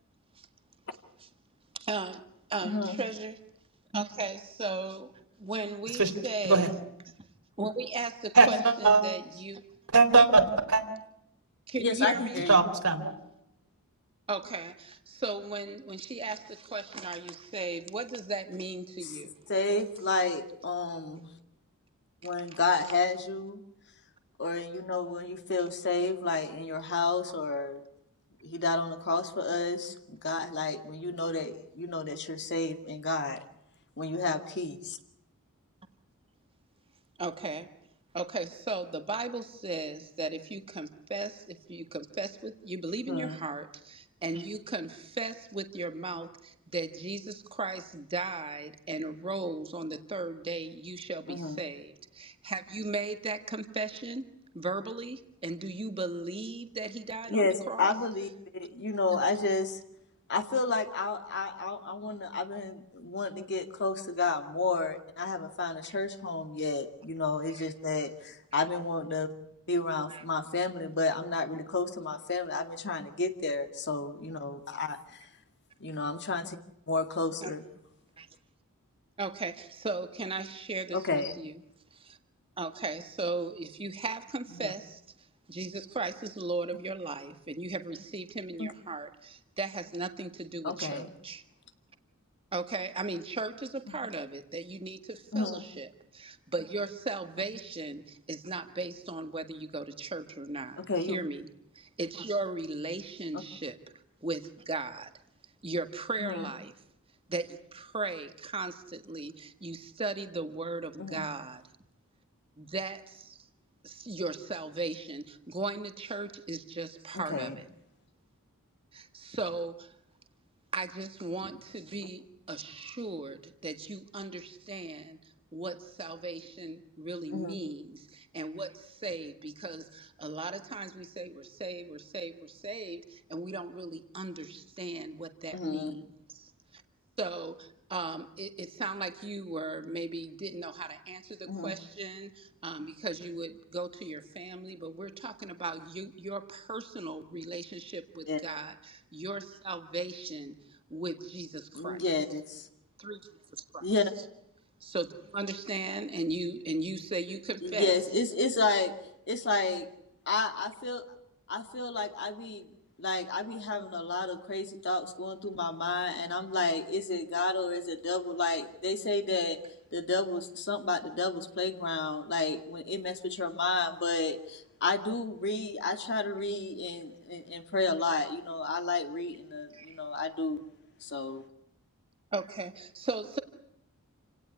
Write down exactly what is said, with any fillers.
Um, um, Mm-hmm. Treasure. Okay, so when we Especially, go say, ahead. when we ask the question that you, can you Yes, I hear can hear me? you. Okay, so when when she asked the question, "Are you saved?" What does that mean to you? Safe, like um when God has you, or you know when you feel safe, like in your house, or He died on the cross for us. God, like when you know that you know that you're safe in God, when you have peace. Okay. Okay, so the Bible says that if you confess, if you confess with, you believe in your Hmm. heart and you confess with your mouth that Jesus Christ died and arose on the third day, you shall be Hmm. saved. Have you made that confession verbally? And do you believe that he died on the Yes, I cross? believe it. You know, I just I feel like I I I, I want to. I've been wanting to get close to God more, and I haven't found a church home yet. You know, it's just that I've been wanting to be around my family, but I'm not really close to my family. I've been trying to get there, so you know, I you know I'm trying to get more closer. Okay, so can I share this with Okay. you? Okay, so if you have confessed Jesus Christ is the Lord of your life and you have received him in your heart, that has nothing to do with Okay. church. Okay, I mean, church is a part of it that you need to Hmm. fellowship, but your salvation is not based on whether you go to church or not. Okay. Hear You. me. It's your relationship with God, your prayer Hmm. life, that you pray constantly, you study the Word of Hmm. God. That's your salvation. Going to church is just part of Okay. it. So I just want to be assured that you understand what salvation really Hmm. means and what's saved, because a lot of times we say we're saved, we're saved, we're saved, and we don't really understand what that Hmm. means. So um, it, it sounded like you were maybe didn't know how to answer the Hmm. question um, because you would go to your family, but we're talking about you, your personal relationship with Yeah. God, your salvation with Jesus Christ, Yes. through Jesus Yeah. Christ. So do you understand? And you and you say you Yes, confess. it's it's like it's like I I feel I feel like I be like I be having a lot of crazy thoughts going through my mind, and I'm like, is it God or is it devil? Like they say that the devil's something about the devil's playground, like when it mess with your mind. But I do read. I try to read and and, and pray a lot. You know, I like reading. The, you know, I do. So Okay. So, so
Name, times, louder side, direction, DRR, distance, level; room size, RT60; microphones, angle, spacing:
voice 1, 1.7-2.2 2.5-3.4 3.9-5.1 5.4-6.7 7.6-9.6 11.7-12.4 14.3-19.4 37.2-37.7 38.1-54.3 54.5-57.9 59.1-59.2 68.5-68.6 70.1-70.2 77.4-77.5 78.2-78.3 79.2-81.6 81.9-82.2 82.6-85.0 85.5-91.4 92.5-95.9 96.1-100.8 101.1-101.5 101.8-103.8 104.2-105.1 105.6-106.7 107.3-111.6 112.6-113.4 113.8-117.7 118.9-119.9 120.7-125.2 125.5-136.8 137.2-150.6 150.9-152.0 153.0-153.2 153.7-153.8 154.8-157.9 162.0-162.1 179.7-180.0 182.3-183.4, right 3 dB, 25° right, 9 dB, 1.8 m, -37 dB
voice 2, 2.6-3.0 11.8-12.5 19.5-21.3 22.2-23.6 24.4-27.8 28.4-33.4 34.0-35.0 43.1-43.4 51.3-51.6 57.3-59.8 60.3-69.3 69.7-75.3 75.8-76.6 76.9-77.6 80.9-81.3 84.5-84.7 88.6-88.7 90.6-91.1 95.3-95.6 100.8-101.2 106.2-106.5 111.0-111.3 117.1-117.6 127.3-127.5 135.5-135.9 141.5-141.8 148.3-148.4 151.7-152.7 153.8-154.1 157.6-158.9 159.3-159.9 160.3-161.0 161.5-162.6 163.0-169.6 169.9-180.6 181.0-181.4, left 3 dB, 50° left, 8 dB, 2.3 m, -31 dB
voice 3, 8.4-9.0 9.9-10.8 12.5-13.1, right 4 dB, 80° right, 6 dB, 3.7 m, -20 dB
29.0 x 17.5 x 9.5 m, 0.79 s
head